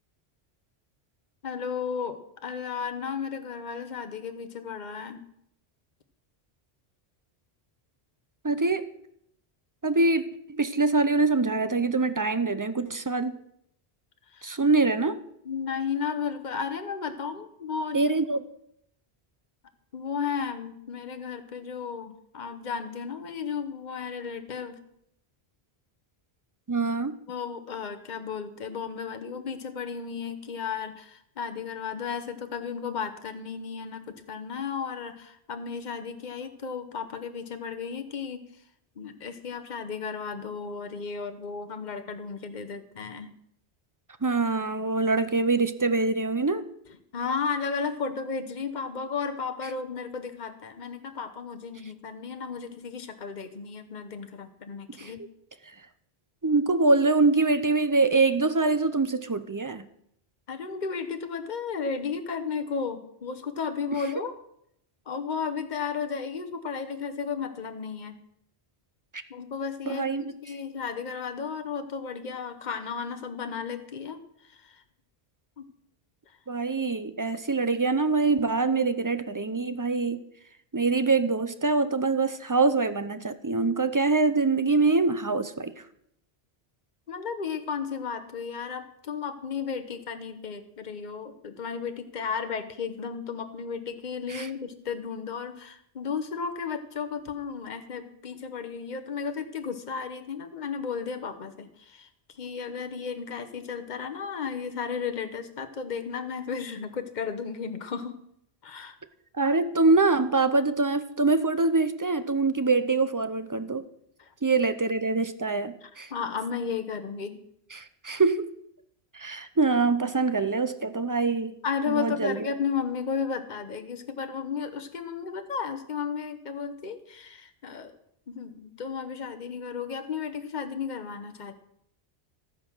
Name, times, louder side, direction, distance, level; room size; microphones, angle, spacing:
voice 1, 1.4-5.2 14.3-14.6 15.4-18.0 19.9-24.8 27.3-38.5 39.0-43.3 47.1-55.2 60.5-64.3 65.1-68.2 69.3-70.0 70.4-74.8 75.6-75.7 87.1-108.2 108.6-109.0 114.2-114.3 115.8-117.4 121.6-127.9 128.3-131.5, left 6 dB, 45° left, 1.1 m, -34 dB
voice 2, 8.4-8.9 9.8-10.2 10.5-13.4 14.4-15.2 17.9-18.4 26.7-27.2 44.2-46.7 55.0-55.1 55.7-55.8 56.4-59.9 69.9-70.3 76.5-80.2 80.7-85.8 94.3-94.5 109.3-113.9 114.4-116.1 117.7-118.5 119.1-121.5 121.9-122.5, right 3 dB, 25° right, 0.5 m, -24 dB
13.5 x 9.4 x 6.3 m
omnidirectional pair, 1.1 m